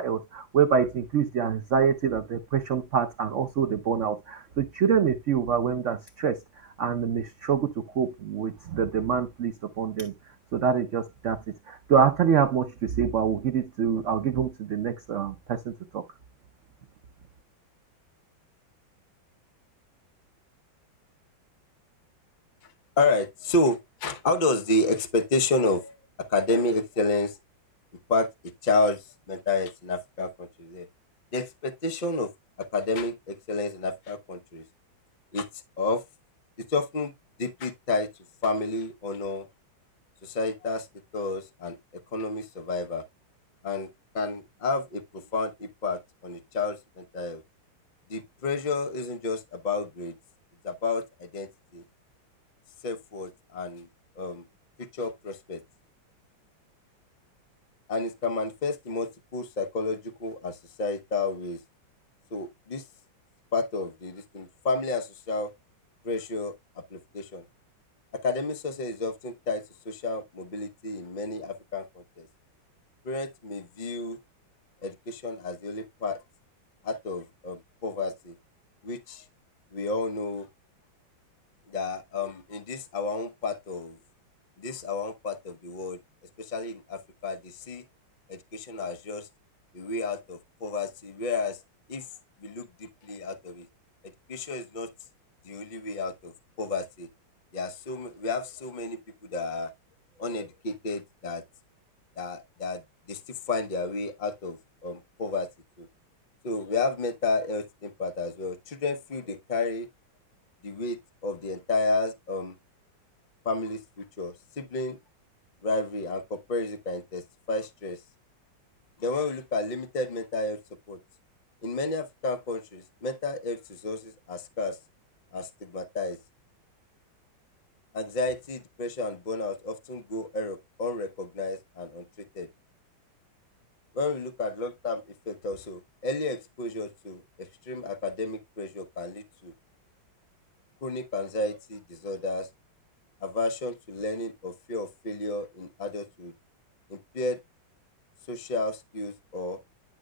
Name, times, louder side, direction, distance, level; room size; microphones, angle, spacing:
voice 1, 0.0-7.7 7.9-10.1 10.5-11.4 11.7-16.0, right 7 dB, 85° right, 0.6 m, -26 dB
voice 2, 23.0-25.9 26.2-27.3 28.1-28.3 28.6-30.9 31.3-32.3 32.6-34.6 35.3-35.5 35.8-36.0 36.7-37.1 37.4-38.1 38.4-39.5 40.2-40.9 41.1-41.8 42.1-43.0 43.6-43.9 44.1-47.4 48.1-50.1 50.6-51.8 52.8-53.9 54.2-54.4 54.9-55.6 57.9-61.6 62.3-62.8 63.5-65.5 66.0-66.5 66.9-67.4 68.2-72.3 73.0-74.2 74.8-76.2 76.8-78.3 78.8-79.2 79.7-80.5 81.7-84.0 84.6-86.0 86.4-87.8 88.3-89.3 89.7-91.6 91.9-92.0 92.4-93.7 94.3-94.9 95.4-96.3 96.6-97.1 97.5-99.7 100.2-101.4 102.2-102.8 103.1-104.6 104.8-105.5 105.8-105.9 106.4-109.9 110.6-112.5 113.4-113.8 114.2-115.0 115.6-117.2 117.5-118.0 119.0-120.6 120.9-121.0 121.6-124.8 125.3-126.2 127.9-132.0 132.3-132.5 133.9-139.5 140.8-142.5 143.2-146.3 146.9-147.4 148.3-149.6, left 3 dB, 50° left, 0.5 m, -30 dB
10.5 x 6.3 x 2.2 m
omnidirectional pair, 2.2 m